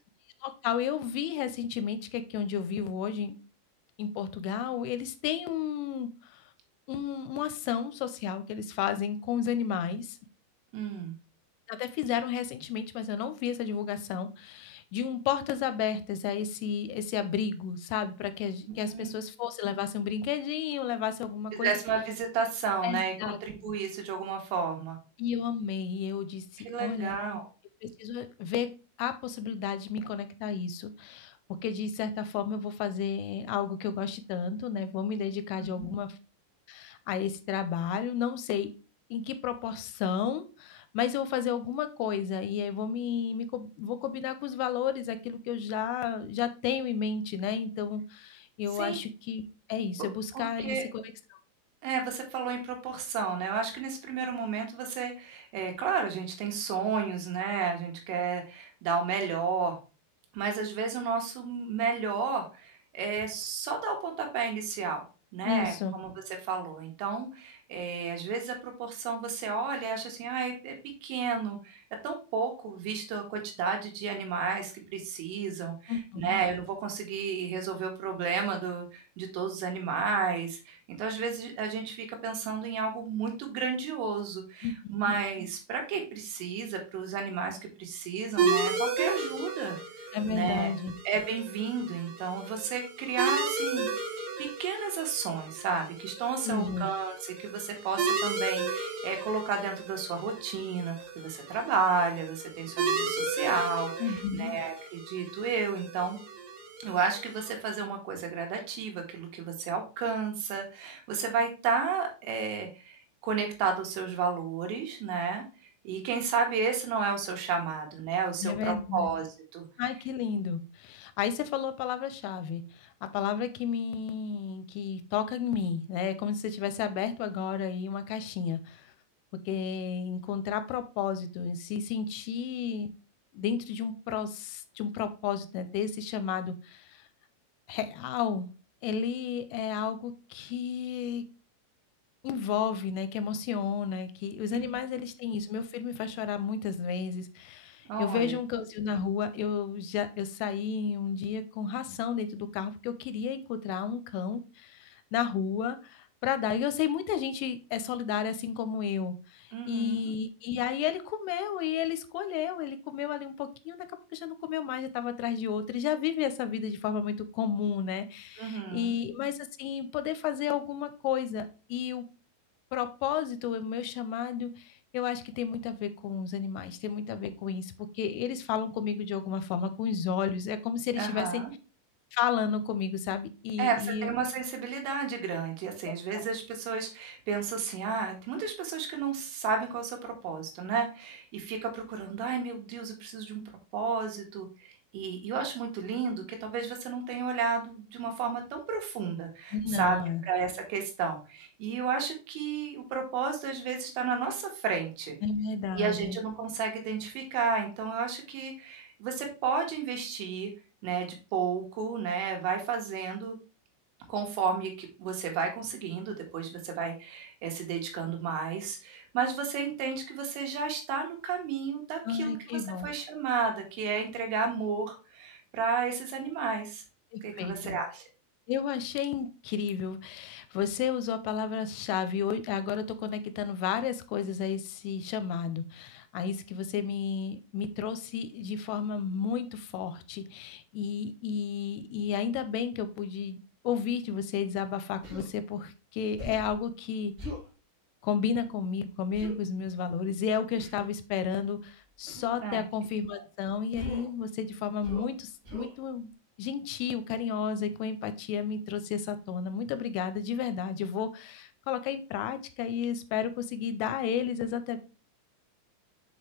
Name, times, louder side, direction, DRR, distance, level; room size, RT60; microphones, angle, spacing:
voice 1, 0.4-3.4 4.0-6.1 6.9-10.2 11.7-21.7 22.8-23.4 25.2-27.2 27.8-31.4 31.6-36.2 36.7-38.7 39.1-50.8 51.0-51.4 65.4-66.0 75.9-76.4 84.6-84.7 85.1-85.2 90.1-90.9 96.4-96.9 104.0-104.6 118.4-119.1 119.8-128.9 129.5-132.9 133.3-136.9 137.7-138.5 138.8-141.3 142.2-172.0 172.7-181.4 182.1-184.1 186.1-186.3 199.5-200.2 205.2-206.2 222.1-222.9 227.1-227.8 228.5-243.4 243.6-247.1 248.0-256.1 256.4-264.8, left 7 dB, 85° left, 11 dB, 3.1 m, -32 dB
voice 2, 10.7-11.1 18.8-19.1 21.6-25.0 26.7-27.5 35.8-35.9 48.7-49.0 50.0-50.1 50.3-50.9 51.8-59.8 60.3-65.1 65.3-66.1 66.4-70.8 71.0-90.7 91.1-106.2 106.8-115.5 115.9-119.3 119.5-119.7 144.5-144.7 147.9-148.4 159.5-160.0 168.4-169.0 181.0-181.5 183.6-200.0 200.2-205.2 205.8-210.5 210.8-213.4 214.1-226.8 227.2-228.0 252.4-252.6 253.1-253.2, right 5 dB, 85° right, 3 dB, 3.7 m, -32 dB
sound 1, 88.4-107.5, right 4 dB, 70° right, 2.6 m, -34 dB
Human voice, 245.0-245.3 246.2-246.6 247.2-247.5 249.1-249.4 250.6-250.9 252.1-252.4 253.7-254.1 254.8-255.1 255.4-255.7, left 1 dB, 50° right, 1.7 m, -41 dB
7.5 x 4.2 x 3.2 m, 0.32 s
omnidirectional pair, 5.7 m